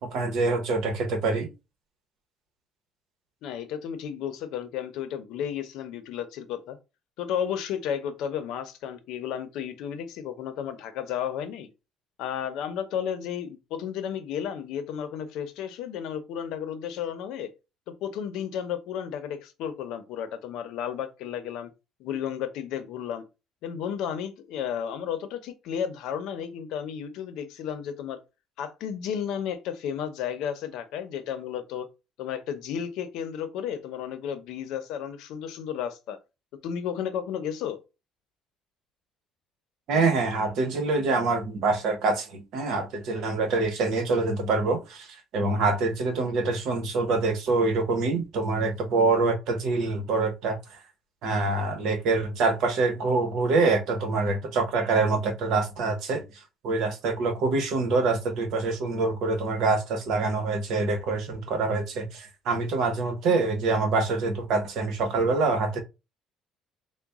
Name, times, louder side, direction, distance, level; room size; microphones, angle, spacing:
voice 1, 0.0-1.5 39.9-50.8 51.2-56.2 56.6-65.8, right 3 dB, 70° right, 1.0 m, -25 dB
voice 2, 3.4-6.8 7.2-11.7 12.2-17.5 18.0-21.7 22.0-23.2 23.6-28.2 28.6-31.9 32.2-36.2 36.6-37.8, left 8 dB, 75° left, 0.7 m, -33 dB
4.0 x 2.2 x 3.5 m
cardioid pair, 135°, 0 cm